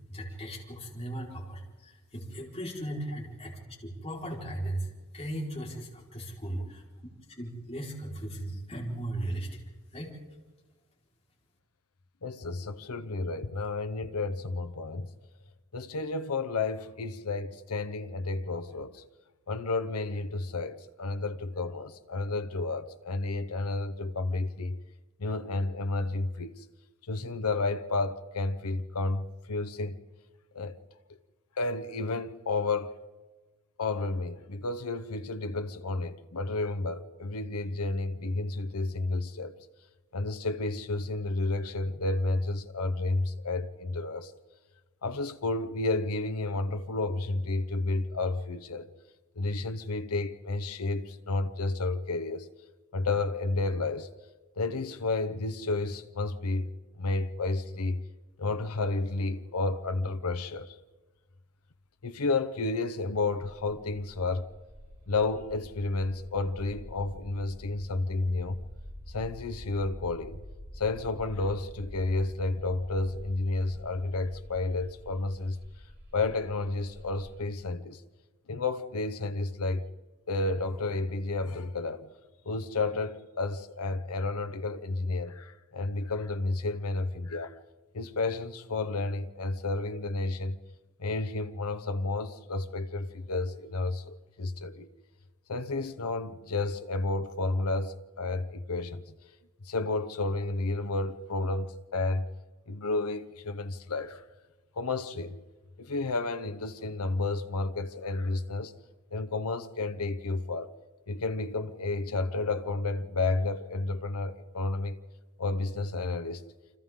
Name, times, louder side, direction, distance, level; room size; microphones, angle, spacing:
voice 1, 0.1-4.9 5.1-6.8 7.4-9.6 9.9-10.1, right 1 dB, 25° left, 4.5 m, -37 dB
voice 2, 12.2-15.1 15.7-19.0 19.5-24.8 25.2-26.6 27.1-30.0 30.5-30.8 31.6-32.9 33.8-39.5 40.1-44.3 45.0-48.9 49.4-52.5 52.9-54.1 54.6-56.7 57.0-58.0 58.4-60.8 62.0-64.5 65.1-68.6 69.1-70.4 70.7-75.6 76.1-78.0 78.5-79.8 80.3-82.1 82.5-87.6 87.9-90.6 91.0-94.9 95.5-99.1 99.6-102.3 102.7-104.2 104.8-105.4 105.8-108.7 109.1-110.7 111.1-115.0 115.4-116.4, left 3 dB, 80° left, 0.9 m, -31 dB
sound 1, 63.5-77.4, equal, 45° right, 4.6 m, -47 dB
29.5 x 26.0 x 3.8 m
head